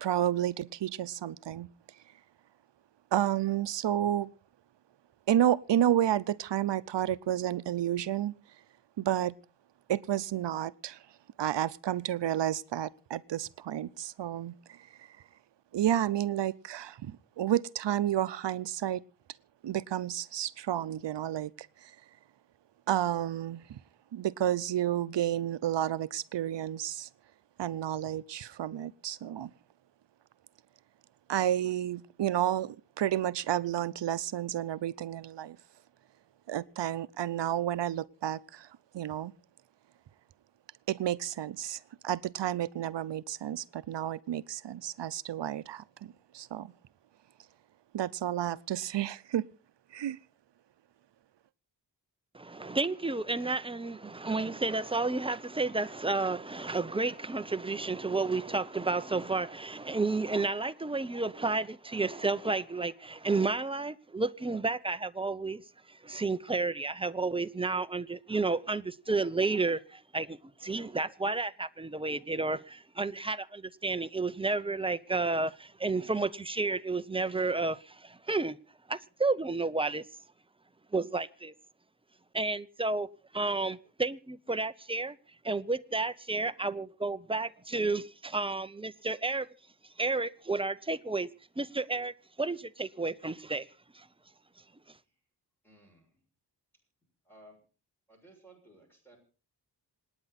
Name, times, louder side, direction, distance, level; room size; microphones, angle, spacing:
voice 1, 0.0-1.7 3.1-4.3 5.3-8.4 9.0-9.4 9.9-11.0 11.4-14.8 15.7-19.0 19.6-21.9 22.9-23.8 24.1-27.1 27.6-29.5 31.3-35.6 36.5-38.7 38.9-39.3 40.9-46.7 47.9-49.5 49.9-50.2, right 11 dB, 90° right, 0.7 m, -31 dB
voice 2, 52.3-78.6 78.9-80.1 80.9-81.5 82.3-83.1 83.3-85.2 85.4-89.5 90.0-91.3 91.6-93.7 93.9-94.1, right 3 dB, 15° right, 0.7 m, -31 dB
voice 3, 95.6-96.2 97.2-97.6 98.1-99.2, right 1 dB, 5° left, 6.8 m, -58 dB
27.0 x 9.7 x 4.1 m
wide cardioid pair, 105°, 41 cm